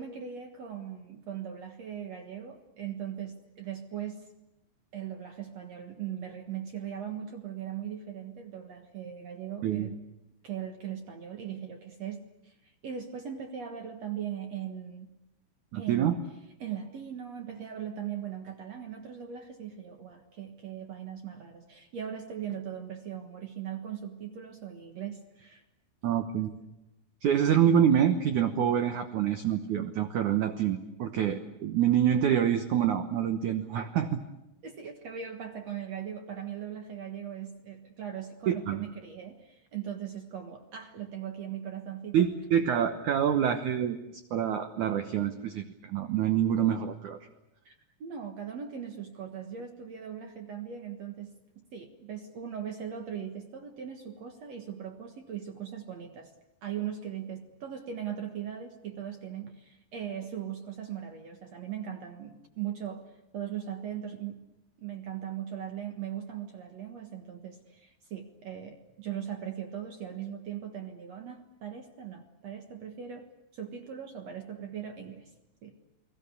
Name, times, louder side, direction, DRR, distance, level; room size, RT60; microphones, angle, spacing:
voice 1, 0.0-4.3 4.9-10.0 10.4-15.2 15.7-16.3 16.6-25.6 34.6-42.3 47.6-47.7 48.0-56.3 56.6-63.0 63.3-64.4 64.8-75.3 75.6-75.7, right 9 dB, 60° right, 6 dB, 1.8 m, -39 dB
voice 2, 15.7-16.1 26.0-26.5 27.2-34.2 38.5-38.8 42.1-44.0 44.3-47.2, right 9 dB, 80° right, 9 dB, 1.7 m, -26 dB
29.5 x 19.0 x 8.4 m, 0.93 s
omnidirectional pair, 5.1 m